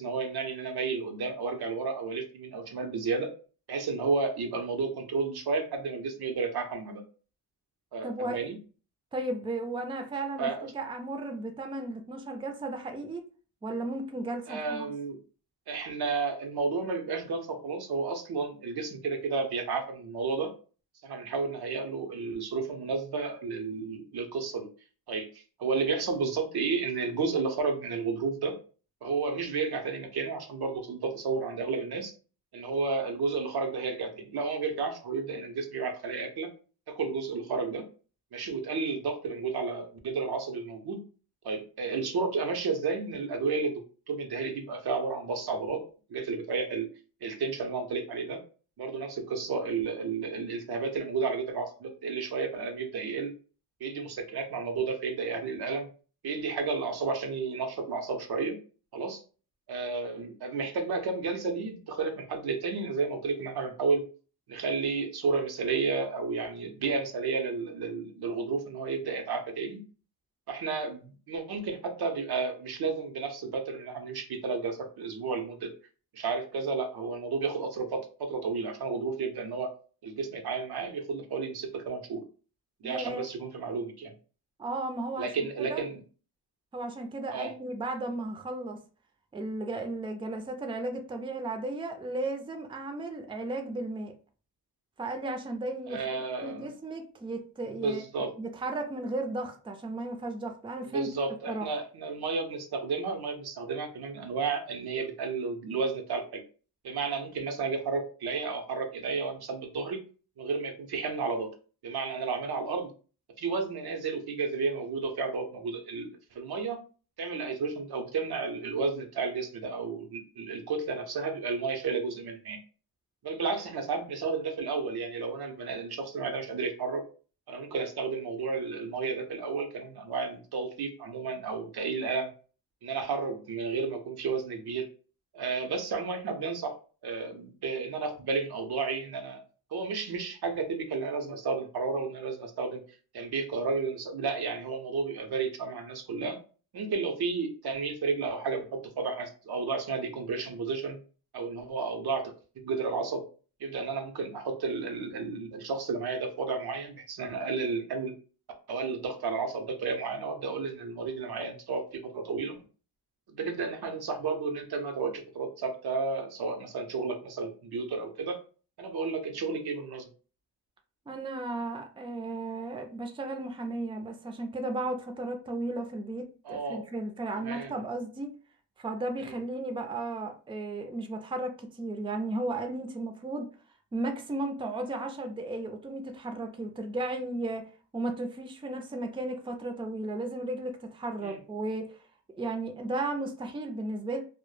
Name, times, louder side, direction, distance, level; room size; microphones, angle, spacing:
voice 1, 0.0-3.3 3.7-7.0 7.9-8.6 10.4-10.7 14.5-15.2 15.7-20.5 21.0-24.7 25.1-25.3 25.6-28.5 29.0-32.1 32.5-36.5 37.0-37.8 38.3-41.0 41.4-43.8 44.1-45.8 46.1-46.9 47.2-48.4 48.8-53.3 53.8-55.9 56.2-58.6 58.9-59.2 59.7-64.0 64.5-69.8 70.5-75.7 76.1-79.7 80.0-82.2 82.8-84.1 85.2-86.0 87.3-87.5 95.9-96.7 97.8-98.3 100.9-106.4 106.8-110.0 110.4-111.5 111.8-112.9 113.4-116.8 117.2-122.6 123.2-127.0 127.5-132.3 132.8-134.9 135.3-136.7 137.0-139.4 139.7-142.8 143.1-146.4 146.7-151.0 151.3-153.2 153.6-158.1 158.7-162.6 163.3-168.4 168.8-170.1 176.4-176.8 177.3-177.7 179.2-179.3 191.2-191.4, right 4 dB, 75° right, 0.6 m, -32 dB
voice 2, 8.0-8.5 9.1-13.3 13.6-14.9 82.8-83.2 84.6-85.3 85.6-85.9 86.7-88.8 89.3-94.1 95.0-98.0 98.4-101.1 101.5-101.7 171.1-178.3 178.8-183.5 183.9-192.0 192.4-194.2, right 2 dB, 15° right, 0.4 m, -35 dB
2.1 x 2.0 x 3.0 m
cardioid pair, 60°, 38 cm